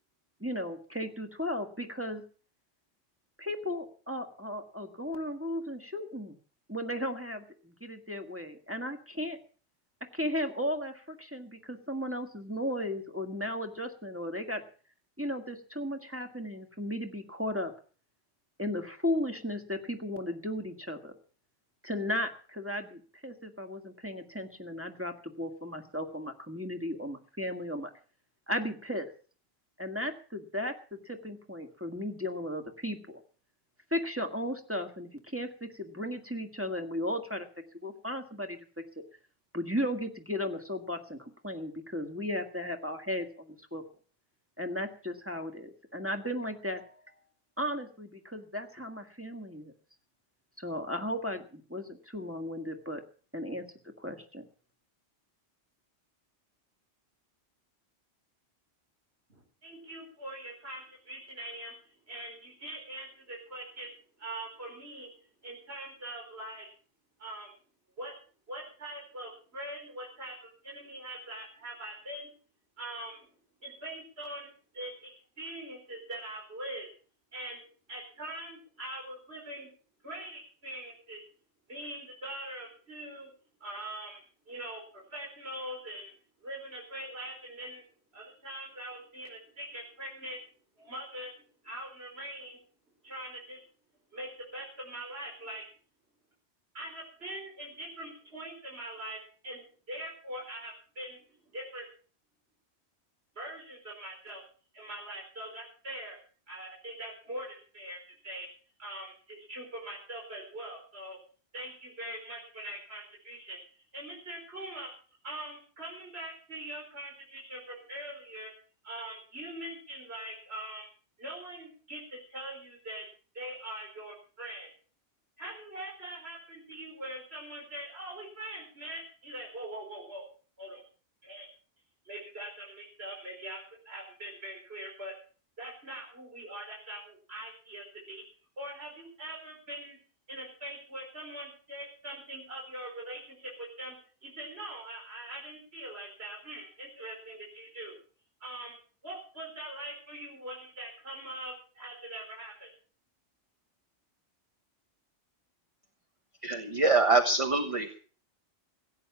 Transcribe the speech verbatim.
you know, K through twelve, because people are, are, are going on roofs and shooting when they don't have to get it their way. And I can't I can't have all that friction because someone else's noise or maladjustment, or they got, you know, there's too much happening for me to be caught up in the foolishness that people want to do with each other. To not, because I'd be pissed if I wasn't paying attention and I dropped the ball for myself or my community or my family or my, I'd be pissed. And that's the that's the tipping point for me dealing with other people. Fix your own stuff, and if you can't fix it, bring it to each other, and we all try to fix it. We'll find somebody to fix it. But you don't get to get on the soapbox and complain, because we have to have our heads on the swivel. And that's just how it is. And I've been like that, honestly, because that's how my family is. So I hope I wasn't too long-winded, but and answered the question. Thank you for your contribution, I am. And you did answer the question uh, for me in terms of like um, what what type of friend, what type of enemy has I have I been? Um, it's based on the experiences that I've lived, and at times I was living great experiences, being the daughter of two, um, you know, professionals and living a great life, and then other times I was being a sick and pregnant mother out in the rain, trying to just make the best of my life. Like, I have been in different points in my life, and therefore I have been different versions of myself in my life. So that's fair. I think that's more than fair to say. Um, it's true for myself as well. So thank you very much for that contribution. And Mister Akuma, um, coming back to your contribution from earlier, um, you mentioned like um, no one gets to tell you that they are your friend. Have you had that happen to you where someone said, "Oh, we friends, man"? You're like, "Whoa, whoa, whoa, whoa, hold on." Maybe you got something mixed up. Maybe I haven't been very clear, but that's not who we are. That's not who I see us to be. Or have you ever been in a space where someone said something of your relationship with them? You said, "No, I, I didn't feel like that. Hmm, interesting that you do." Um, what was that like for you? What did that come up? Has it ever happened? Yeah, absolutely.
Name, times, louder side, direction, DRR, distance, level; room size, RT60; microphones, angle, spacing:
voice 1, 0.4-2.2 3.4-6.4 6.7-9.4 10.1-14.6 15.2-17.7 18.6-21.1 21.8-27.9 28.5-29.1 29.8-33.2 33.9-37.5 37.8-38.6 39.5-43.8 44.6-47.0 47.6-49.7 50.6-53.0 53.3-53.6 54.0-54.4, left 1 dB, 10° right, 5 dB, 1.7 m, -35 dB
voice 2, 59.3-63.9 64.2-65.1 65.4-66.7 67.2-67.5 68.0-68.1 68.5-72.3 72.8-73.2 73.6-74.5 74.7-76.9 77.3-77.6 77.9-79.7 80.0-81.2 81.7-83.3 83.6-84.8 85.1-86.1 86.4-87.8 88.1-90.4 90.8-91.3 91.6-92.6 93.0-93.6 94.1-95.6 96.7-101.2 101.5-101.8 103.3-104.4 104.7-106.2 106.5-108.0 108.2-108.5 108.8-111.2 111.5-113.6 113.9-114.9 115.2-118.5 118.8-120.9 121.2-123.1 123.3-124.7 125.4-130.2 130.6-130.8 131.2-131.5 132.0-135.1 135.6-138.2 138.6-140.0 140.3-143.9 144.2-148.0 148.4-148.7 149.0-152.7, right 1 dB, 60° right, -2 dB, 5.2 m, -42 dB
voice 3, 156.4-157.9, right 3 dB, 30° right, 7 dB, 1.3 m, -24 dB
16.5 x 8.8 x 7.2 m, 0.41 s
omnidirectional pair, 1.2 m